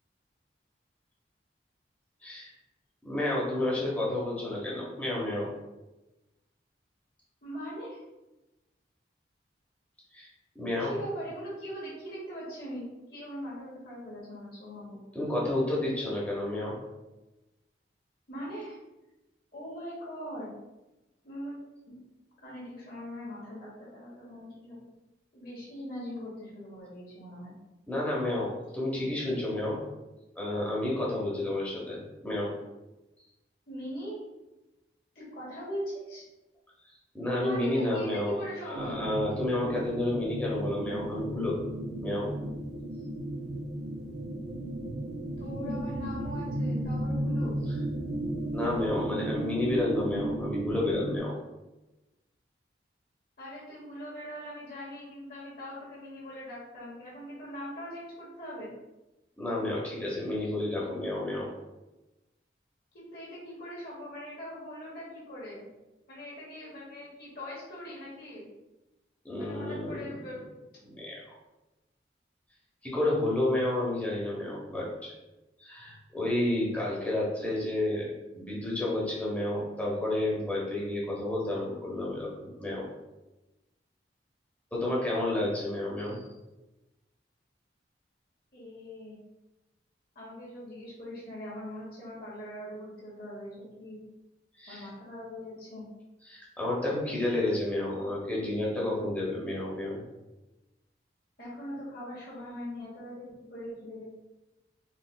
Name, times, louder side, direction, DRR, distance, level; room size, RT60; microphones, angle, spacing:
voice 1, 3.0-5.5 10.1-10.3 10.5-10.9 15.1-16.8 27.9-29.8 30.4-32.5 37.1-38.4 38.7-41.6 42.0-42.3 48.5-51.4 59.4-61.5 69.2-70.0 70.8-71.2 72.8-75.2 75.6-82.9 84.7-86.3 94.6-94.9 96.3-100.0, left 1 dB, 10° left, -5 dB, 0.8 m, -30 dB
voice 2, 7.4-8.0 10.8-12.8 13.1-15.0 18.3-18.8 19.5-20.5 21.2-21.6 21.9-22.0 22.4-24.9 25.3-27.5 33.7-34.2 35.1-36.2 37.4-39.0 45.4-47.6 53.4-58.7 62.9-65.7 66.1-68.5 69.4-70.5 88.5-89.2 90.1-94.0 94.7-95.8 101.4-104.0, equal, 55° left, -7 dB, 1.1 m, -41 dB
sound 1, 38.8-51.2, right 1 dB, 65° right, 0.4 m, -34 dB
3.9 x 3.1 x 2.2 m, 1.0 s
head